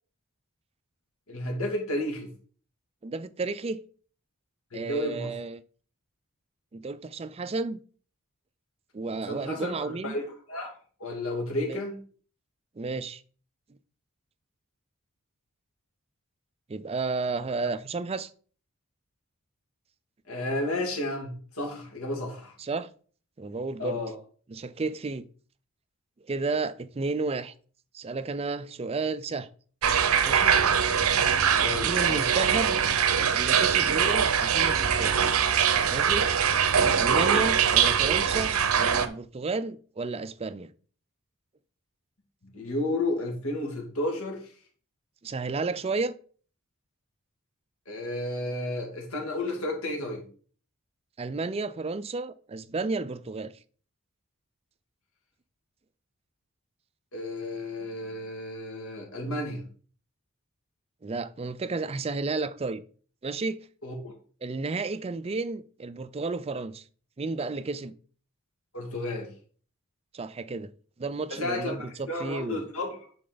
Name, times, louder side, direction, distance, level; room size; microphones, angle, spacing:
voice 1, 1.3-2.3 4.7-5.3 9.1-10.2 10.5-12.0 20.3-22.5 23.8-24.1 31.6-32.4 42.4-44.5 47.9-50.2 57.1-59.7 63.8-64.1 68.7-69.3 71.3-73.0, left 1 dB, 70° left, 2.3 m, -32 dB
voice 2, 3.0-3.8 4.7-5.6 6.7-7.8 8.9-10.1 11.7-11.8 12.8-13.2 16.7-18.3 22.6-22.9 23.4-24.0 24.5-25.3 26.3-27.5 27.9-29.5 30.2-30.6 31.9-32.8 33.3-35.2 35.9-36.3 37.0-40.7 45.2-46.1 51.2-53.5 61.0-62.8 63.2-63.6 64.4-66.8 67.2-67.9 70.1-70.7 71.0-72.6, right 3 dB, 25° right, 0.4 m, -32 dB
sound 1, 29.8-39.1, right 7 dB, 75° right, 0.8 m, -23 dB
10.0 x 4.3 x 3.9 m
head